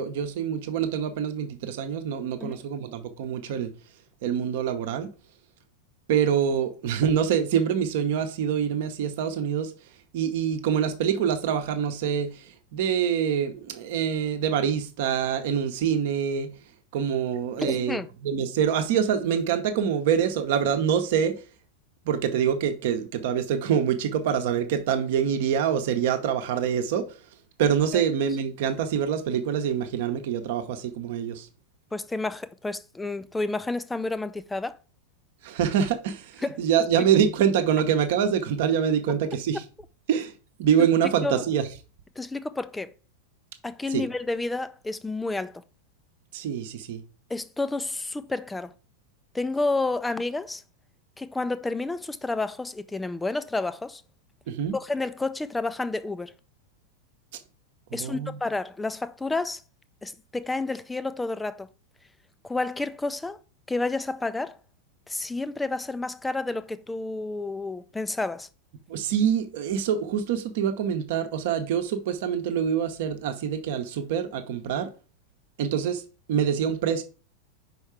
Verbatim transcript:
Yo soy mucho, bueno, tengo apenas veintitrés años, no, no Ujú. conozco como tampoco mucho el, el mundo laboral, pero no sé, siempre mi sueño ha sido irme así a Estados Unidos y, y como en las películas, trabajar, no sé, de, eh, de barista, en un cine, como eh, de mesero, así, o sea, me encanta como ver eso. La verdad, no sé, porque te digo que, que, que todavía estoy como muy chico para saber que también iría o sería trabajar de eso, pero no sé, me, me encanta así ver las películas y imaginarme que yo trabajo así como ellos. Pues, te imag- pues mm, tu imagen está muy romantizada. Ya, ya me di cuenta, con lo que me acabas de contar, ya me di cuenta que sí. Vivo Te en una explico, fantasía. te explico por qué. Aquí el Sí, nivel de vida es muy alto. sí, sí, sí. Es todo súper caro. Tengo amigas que cuando terminan sus trabajos y tienen buenos trabajos, Ujú. cogen el coche y trabajan de Uber. Es un no Oh, parar. Las facturas es- te caen del cielo todo el rato. Cualquier cosa que vayas a pagar siempre va a ser más cara de lo que tú pensabas. pues sí, eso, justo eso te iba a comentar. O sea, yo supuestamente lo iba a hacer así de que al súper a comprar. Entonces me decía un precio.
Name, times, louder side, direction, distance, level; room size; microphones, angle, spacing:
voice 1, 0.0-3.7 4.2-5.1 6.1-9.7 10.1-16.5 16.9-21.4 22.0-27.2 27.6-31.5 35.4-39.6 40.1-40.3 40.6-41.7 43.9-44.0 46.3-47.0 54.5-54.8 57.9-58.4 68.9-74.9 75.6-76.0 76.3-77.0, right 8 dB, 50° right, 0.9 m, -25 dB
voice 2, 17.6-18.1 27.9-28.0 31.9-34.8 36.4-36.6 41.2-41.4 42.2-42.9 43.6-45.6 47.3-48.7 49.3-50.6 51.2-54.0 54.7-56.3 57.9-59.6 60.0-61.7 62.4-63.4 63.7-64.6 65.1-68.5, left 3 dB, 10° left, 0.5 m, -30 dB
5.4 x 4.5 x 4.8 m
figure-of-eight pair, 90°, 0 cm